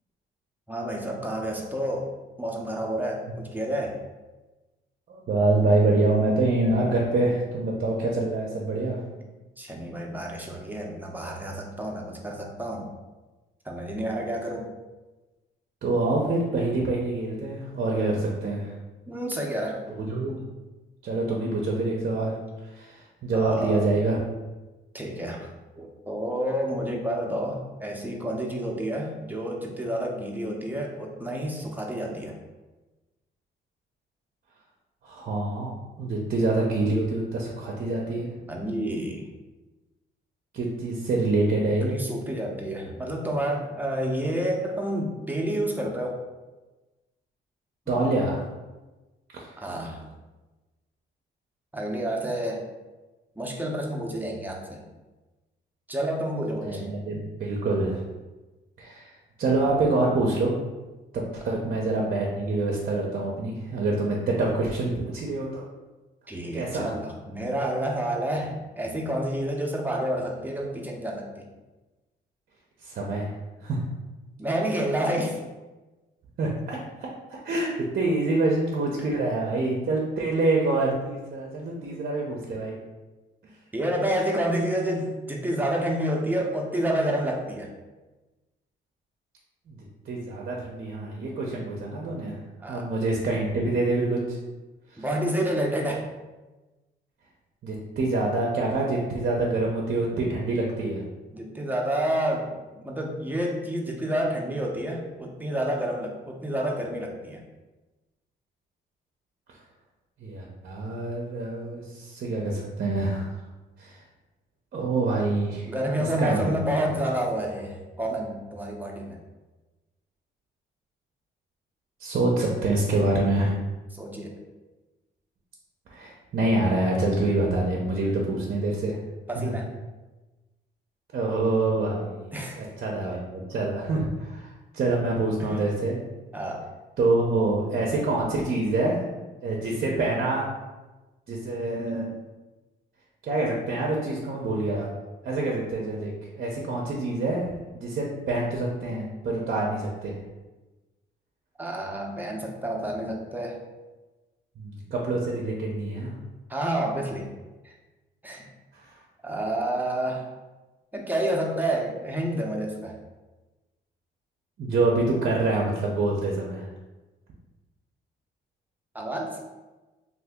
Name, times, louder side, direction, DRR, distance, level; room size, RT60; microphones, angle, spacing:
voice 1, 0.7-2.1 2.4-4.0 9.6-12.9 13.7-14.6 19.1-20.0 23.3-23.9 24.9-25.5 25.8-32.4 38.5-39.2 41.8-46.2 47.9-48.0 49.6-50.1 51.7-52.6 53.4-54.8 55.9-56.9 66.3-71.5 74.4-75.4 83.7-87.7 92.6-92.9 95.0-96.1 101.3-102.5 102.8-107.4 115.7-119.2 123.9-124.3 129.3-129.7 132.3-132.7 135.4-135.6 136.3-136.6 141.8-142.0 151.6-153.6 156.5-157.3 157.6-157.7 158.2-158.5 159.2-160.3 160.9-163.0 168.9-169.4, right 1 dB, 10° right, 0 dB, 0.6 m, -29 dB
voice 2, 5.1-9.0 15.8-18.7 19.9-20.3 21.0-22.3 22.6-24.2 35.0-35.7 36.0-38.3 40.5-41.9 47.9-48.4 49.3-49.5 56.6-58.0 58.8-59.1 59.4-60.6 61.1-65.6 66.5-66.9 72.8-73.3 73.6-73.8 76.4-76.8 77.4-82.8 89.7-89.8 90.1-92.4 92.7-94.4 97.6-101.0 110.2-113.3 113.8-114.0 114.7-115.7 116.0-116.5 122.0-123.6 125.9-129.0 129.3-129.5 131.1-136.0 137.0-139.1 139.4-140.5 141.3-142.1 143.2-144.9 145.2-150.2 154.6-156.2 158.7-158.8 164.6-166.7, right 2 dB, 50° right, -2 dB, 0.6 m, -26 dB
2.7 x 2.5 x 3.5 m, 1.2 s
cardioid pair, 90°, 20 cm